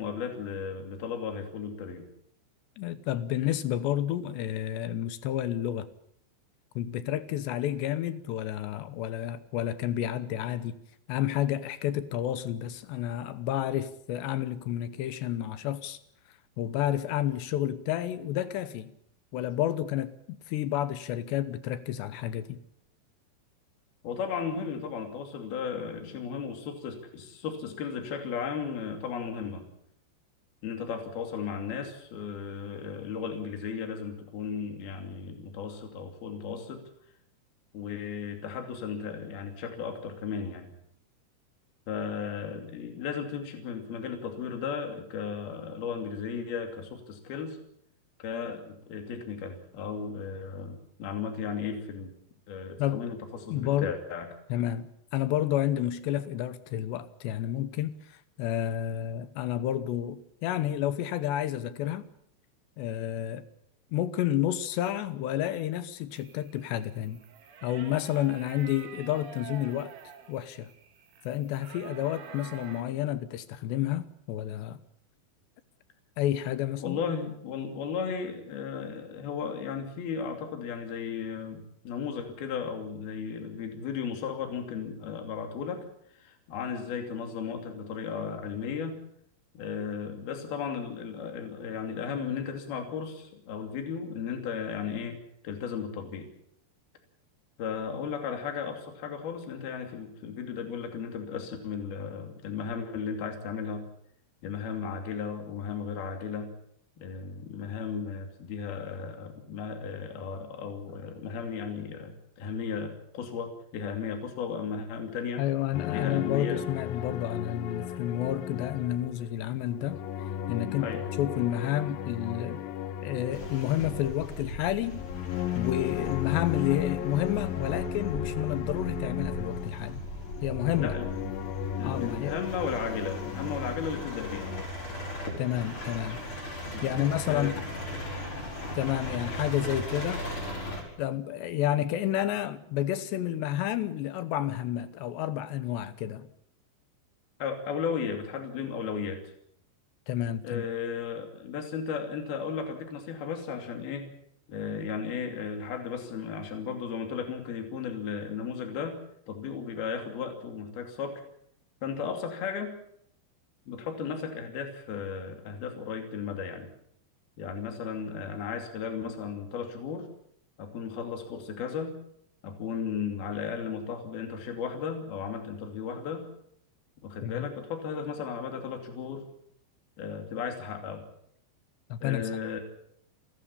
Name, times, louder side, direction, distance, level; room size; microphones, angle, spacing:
voice 1, 0.0-2.1 24.0-29.7 30.6-36.9 37.7-40.7 41.9-47.6 48.2-52.1 52.5-54.3 76.8-85.9 86.2-89.0 89.5-96.3 97.6-103.8 104.4-106.5 107.0-115.5 115.9-116.7 120.8-121.0 127.6-127.8 128.1-128.2 130.8-131.1 131.8-134.6 136.7-137.6 147.4-149.3 150.4-154.1 154.5-161.2 161.8-162.7 163.7-166.7 167.4-170.1 170.6-172.0 172.4-176.3 177.0-179.3 180.0-181.0 182.0-182.6, left 6 dB, 55° left, 4.3 m, -35 dB
voice 2, 2.8-5.9 6.8-10.8 11.1-16.0 16.6-18.9 19.3-22.6 52.8-53.0 53.5-53.9 54.5-62.1 62.8-63.4 63.9-67.2 67.6-69.9 70.3-70.7 71.2-74.8 76.2-77.0 115.4-120.0 120.5-120.9 121.2-122.6 123.0-125.0 125.6-130.0 130.4-130.9 131.8-132.3 135.4-136.2 136.8-137.7 138.8-140.2 141.0-146.3 150.1-150.6 177.2-177.5 181.9-182.3, left 12 dB, 75° left, 2.9 m, -30 dB
sound 1, 66.1-72.8, right 7 dB, 75° right, 4.7 m, -48 dB
sound 2, 115.7-119.3 119.6-134.6, left 11 dB, 90° left, 2.0 m, -35 dB
sound 3, 123.3-140.8, left 1 dB, 25° left, 5.6 m, -38 dB
29.0 x 13.0 x 8.3 m
omnidirectional pair, 5.6 m